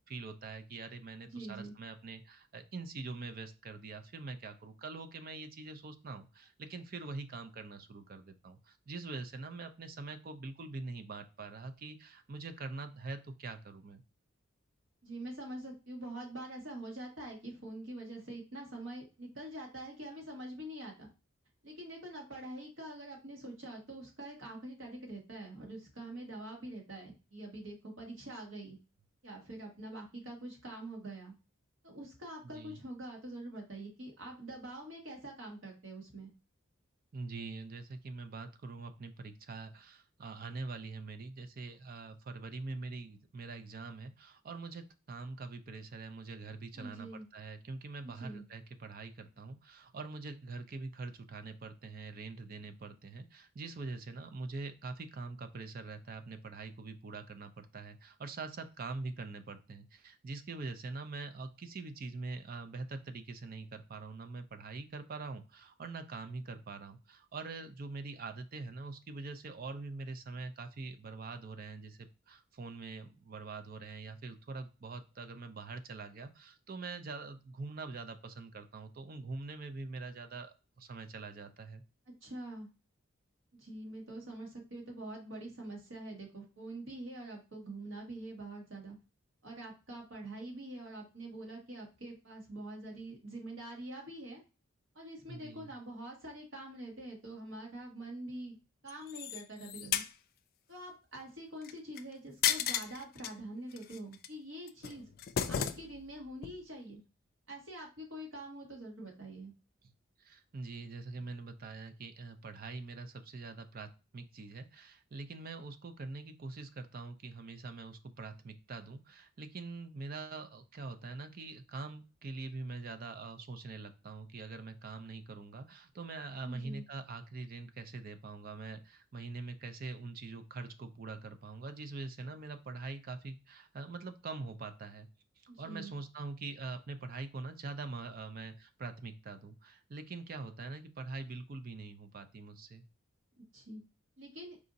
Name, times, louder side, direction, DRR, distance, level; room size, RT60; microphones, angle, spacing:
voice 1, 0.1-14.0 32.5-32.8 37.1-81.8 95.3-95.7 110.2-135.1 135.4-142.8, right 3 dB, 45° right, 8 dB, 0.5 m, -44 dB
voice 2, 1.3-1.7 15.0-21.1 21.6-28.8 29.2-31.3 31.8-36.3 46.8-47.3 48.0-48.4 82.2-82.7 83.5-89.0 89.4-94.4 94.9-98.6 98.8-100.0 100.7-105.1 105.5-107.0 107.5-109.5 126.4-126.8 135.5-135.9 143.5-143.8 144.2-144.6, right 1 dB, 75° right, 0 dB, 1.6 m, -45 dB
sound 1, 98.9-100.1 101.6-102.0 102.4-103.3 103.7-104.3 104.7-106.1 106.4-106.6, left 9 dB, 45° left, 0.3 m, -34 dB
4.8 x 2.6 x 3.9 m, 0.31 s
head